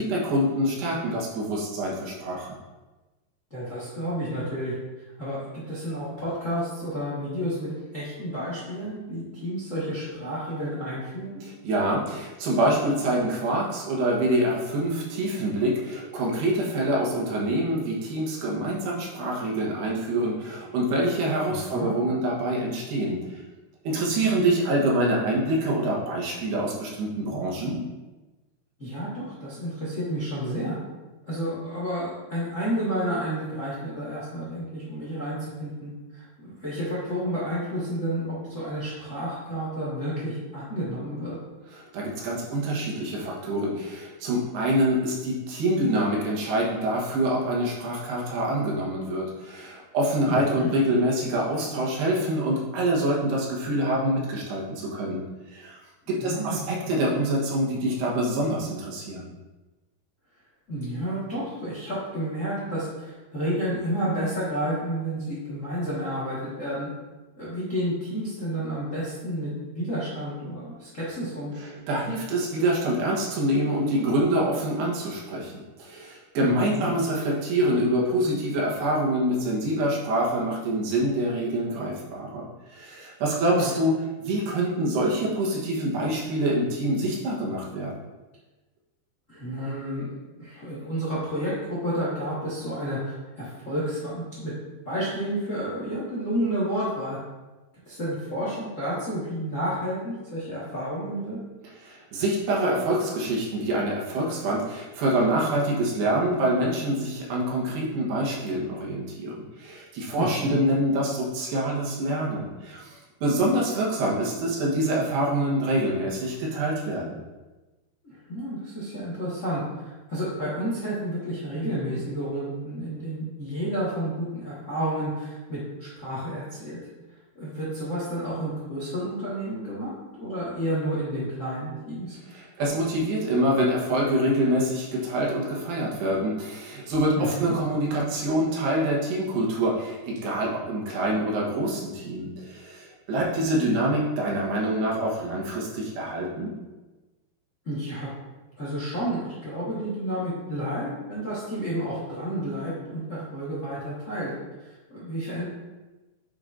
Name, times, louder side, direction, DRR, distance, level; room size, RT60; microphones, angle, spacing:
voice 1, 0.0-2.6 11.4-23.4 23.8-27.8 41.7-55.8 56.1-59.3 71.6-87.9 101.8-117.1 132.3-146.5, right 1 dB, 85° right, -3 dB, 3.4 m, -26 dB
voice 2, 3.5-4.7 5.2-11.3 21.5-21.9 28.8-30.8 31.3-41.4 50.3-50.7 56.2-56.7 60.7-66.9 67.4-71.5 76.4-76.9 83.5-83.8 89.3-90.1 90.4-94.5 94.8-97.2 97.8-101.4 110.2-110.6 118.0-126.8 127.3-132.2 137.1-137.5 147.6-148.1 148.6-154.3 154.6-155.4, equal, 50° left, -8 dB, 0.9 m, -31 dB
9.6 x 5.1 x 2.7 m, 1.2 s
omnidirectional pair, 4.7 m